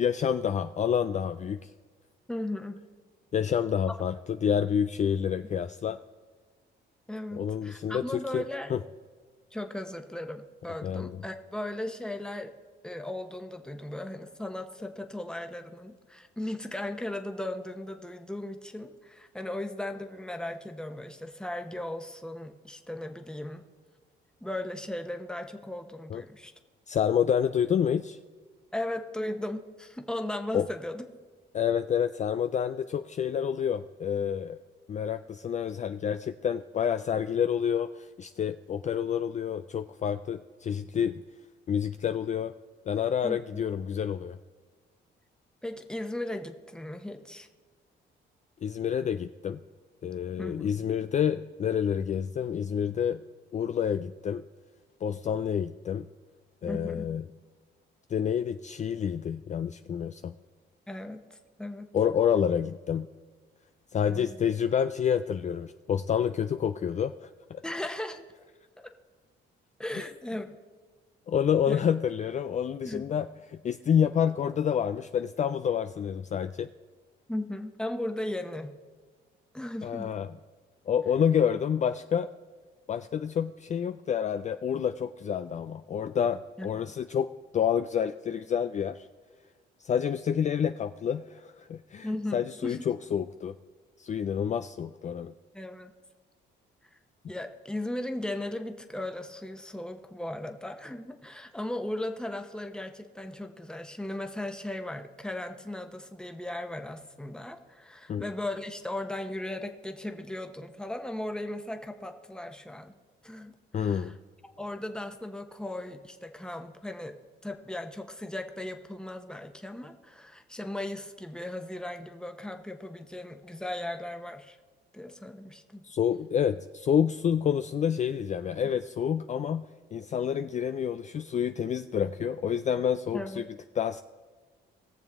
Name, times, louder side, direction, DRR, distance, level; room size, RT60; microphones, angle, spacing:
voice 1, 0.0-1.7 3.3-6.0 7.4-8.4 8.7-8.8 10.8-11.2 26.1-26.2 26.9-28.2 30.5-30.7 31.5-34.6 34.9-41.2 41.7-42.5 42.9-44.4 48.6-49.6 50.0-53.2 53.5-54.4 55.0-56.1 56.6-57.2 58.1-60.3 61.9-63.1 63.9-67.6 70.0-70.1 71.3-76.7 79.8-80.3 80.9-82.3 82.9-87.3 87.5-89.1 89.8-93.5 94.0-95.3 108.1-108.3 113.7-114.1 125.8-129.6 129.9-133.4 133.8-134.0, left 8 dB, 40° left, 10 dB, 0.4 m, -28 dB
voice 2, 2.3-2.8 3.9-4.0 7.1-8.7 9.5-12.5 12.8-23.6 24.4-26.5 28.7-31.1 43.2-43.6 45.6-47.5 50.4-50.8 56.7-57.1 60.9-61.9 64.1-64.4 67.6-68.2 68.8-68.9 69.8-70.5 71.7-71.8 72.8-73.0 77.3-78.7 79.5-80.1 86.6-86.9 92.0-92.8 95.5-95.9 97.2-113.0 113.2-114.1 114.6-117.2 117.4-124.6 124.9-125.8 133.1-133.5, left 1 dB, 5° left, 6 dB, 1.0 m, -37 dB
20.0 x 7.0 x 3.6 m, 1.5 s
cardioid pair, 90°, 20 cm